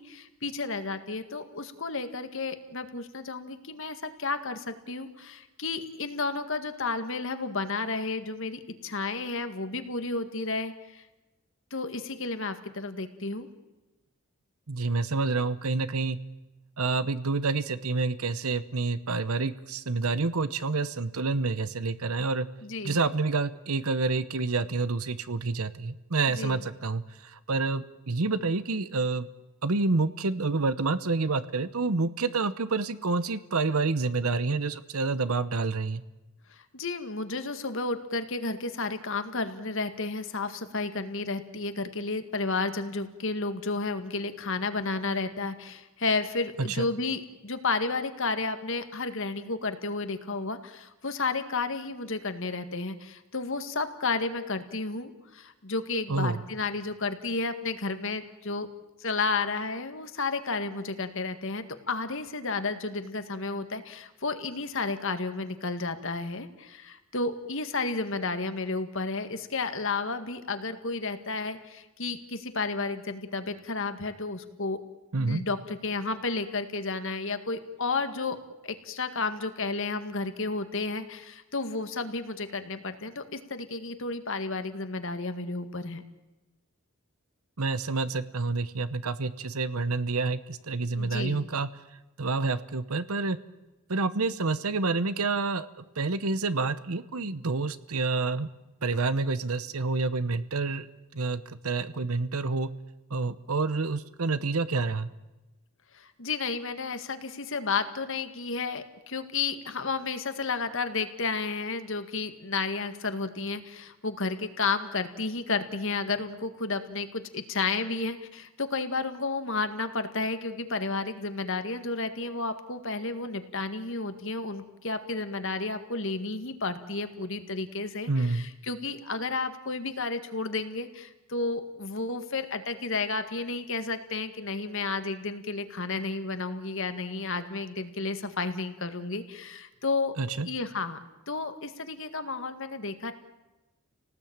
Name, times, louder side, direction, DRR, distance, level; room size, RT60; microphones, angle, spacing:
voice 1, 0.0-11.0 11.7-13.5 22.6-23.0 26.3-26.6 36.5-58.7 59.0-74.8 75.2-78.4 78.6-86.0 91.0-91.4 105.9-140.1 140.5-141.0 141.3-143.1, left 3 dB, 60° left, 9 dB, 1.9 m, -32 dB
voice 2, 14.7-16.2 16.8-22.5 22.8-29.3 29.6-36.0 46.6-46.9 56.1-56.4 75.1-75.4 87.6-91.7 92.2-93.4 93.9-98.5 98.8-100.9 101.1-102.7 103.1-105.1 128.1-128.4 140.2-140.5, right 3 dB, 85° right, 14 dB, 1.0 m, -28 dB
29.5 x 18.5 x 8.9 m, 1.1 s
head